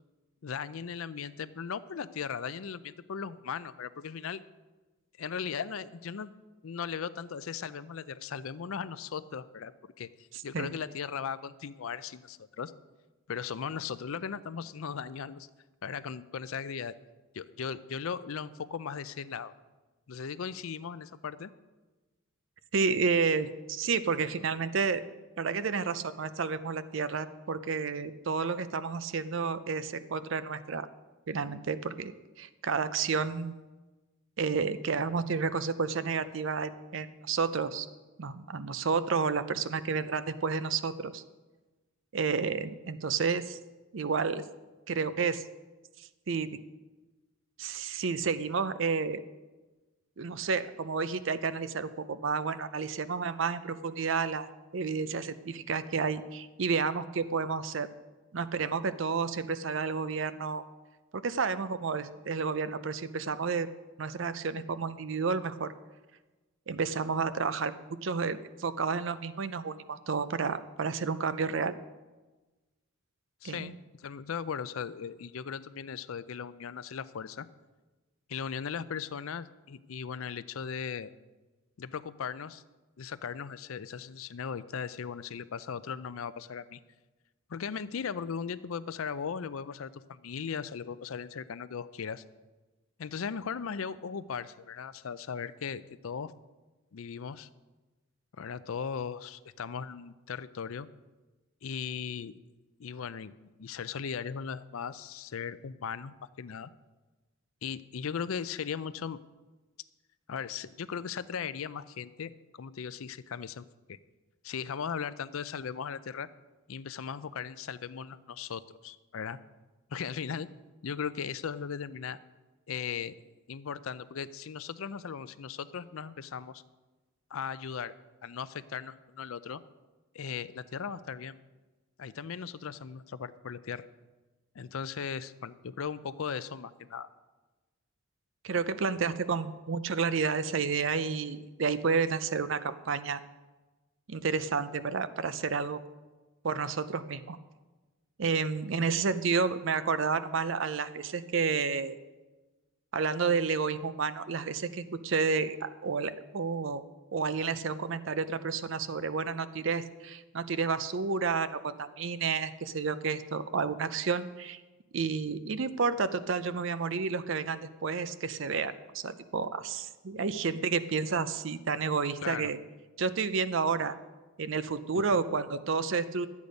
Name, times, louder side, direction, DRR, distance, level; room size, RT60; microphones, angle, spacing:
voice 1, 0.4-4.4 5.2-6.3 6.6-9.7 10.0-12.7 13.3-15.5 15.8-16.9 17.3-19.5 20.1-21.5 73.4-77.5 78.3-81.1 81.8-82.6 83.0-86.8 87.5-92.2 93.0-96.3 96.9-97.5 98.4-100.9 101.6-102.4 102.8-103.3 103.6-106.7 107.6-109.2 110.3-114.0 114.4-116.3 116.7-119.4 119.9-120.5 120.8-122.2 122.7-123.1 123.5-126.6 127.3-127.9 128.2-129.6 130.1-131.4 132.0-133.8 134.5-137.1 172.2-172.5 174.9-175.0, left 6 dB, 75° left, 15 dB, 0.5 m, -38 dB
voice 2, 10.3-10.7 22.7-25.0 25.4-30.9 31.3-32.1 32.4-33.6 34.4-37.9 38.2-41.2 42.1-43.6 43.9-44.4 44.9-45.4 46.0-46.5 47.6-49.2 50.2-54.5 54.7-57.9 58.3-60.6 61.1-63.7 64.0-65.7 66.7-71.8 73.4-73.7 138.4-143.2 144.1-145.8 146.4-147.4 148.2-152.0 152.9-156.8 157.1-164.6 164.9-172.6 173.0-174.0 174.4-176.3, right 5 dB, 60° right, 13 dB, 0.5 m, -30 dB
12.5 x 8.4 x 5.2 m, 1.2 s
head